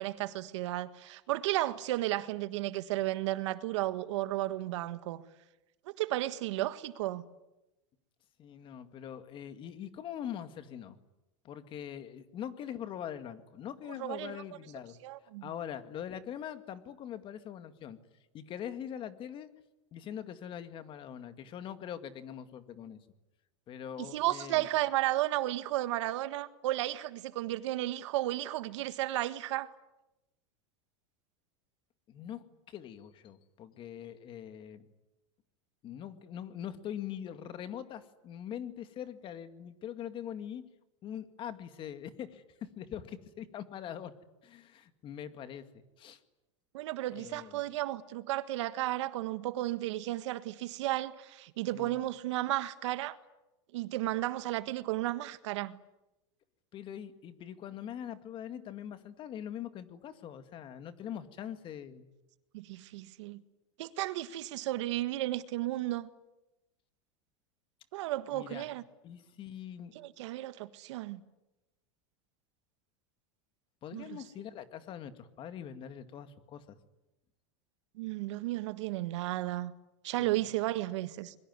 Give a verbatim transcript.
en esta sociedad? ¿Por qué la opción de la gente tiene que ser vender Natura o, o robar un banco? ¿No te parece ilógico? Sí, no, pero eh, ¿y, y cómo vamos a hacer si no? Porque no querés robar el banco, no No, querés robar el robar el banco no es guindado. opción. Ahora, lo de la crema tampoco me parece buena opción. Y querés ir a la tele diciendo que soy la hija de Maradona, que yo no creo que tengamos suerte con eso. Y si Pero vos sos la eh, hija de Maradona o el hijo de Maradona, o la hija que se convirtió en el hijo, o el hijo que quiere ser la hija, no creo yo, porque eh, no, no, no estoy ni remotamente cerca, de, ni- creo que no tengo ni un ápice de, de lo que sería Maradona, me parece. bueno, pero quizás Eh, podríamos trucarte la cara con un poco de inteligencia artificial y te mm, ponemos una máscara y te mandamos a la tele con una máscara. pero, y, y- pero y cuando me hagan la prueba de A D N también va a saltar, es lo mismo que en tu caso, o sea, no tenemos chance. Es difícil. Es tan difícil sobrevivir en este mundo. Yo no lo puedo Mira, creer. y si Tiene que haber otra opción. No lo podríamos sé. ir a la casa de nuestros padres y venderle todas sus cosas. Mm, los míos no tienen nada. Ya lo hice varias veces.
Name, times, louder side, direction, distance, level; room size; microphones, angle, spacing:
voice 1, 0.0-5.2 6.0-7.2 14.0-14.4 15.0-15.5 24.0-29.7 46.7-53.2 53.7-55.8 62.5-63.4 63.8-66.1 67.9-68.8 69.9-71.2 73.9-74.2 78.0-79.7 80.0-81.3, right 16 dB, 75° right, 1.6 m, -33 dB
voice 2, 8.4-11.0 11.4-15.0 15.4-18.0 18.3-19.5 19.9-23.0 23.7-24.7 32.1-34.9 35.8-40.6 41.0-42.4 42.8-44.1 44.4-45.6 46.0-46.2 47.1-47.6 51.7-52.0 56.7-62.1 68.3-68.6 69.0-69.9 73.8-76.8 80.2-80.4, left 9 dB, 35° left, 2.1 m, -43 dB
25.5 x 22.0 x 9.7 m
supercardioid pair, 140°, 15 cm